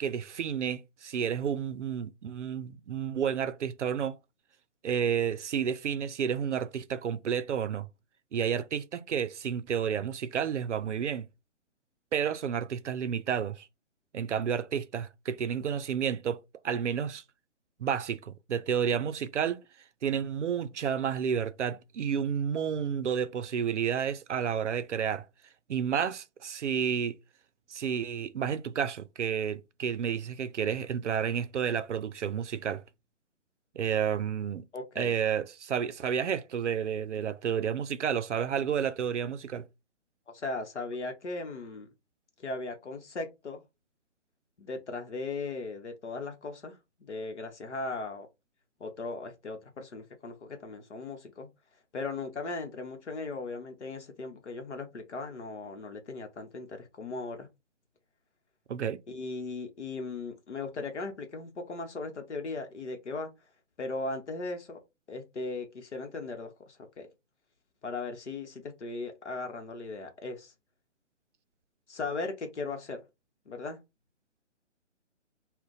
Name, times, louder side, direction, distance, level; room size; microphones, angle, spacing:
voice 1, 0.0-4.2 4.8-7.9 8.3-11.3 12.1-13.7 14.1-16.4 16.6-17.2 17.8-19.6 20.0-25.2 25.7-27.2 27.7-32.8 33.8-34.6 35.0-39.7 58.7-59.0, right 8 dB, 75° right, 0.5 m, -31 dB
voice 2, 34.7-35.1 40.3-41.9 42.4-43.6 44.6-48.3 48.8-51.5 51.9-57.5 59.1-63.3 63.8-64.8 65.1-67.1 67.8-70.5 71.9-73.0 73.5-73.8, left 3 dB, 65° left, 0.9 m, -38 dB
2.4 x 2.1 x 3.9 m
figure-of-eight pair, 135°, 37 cm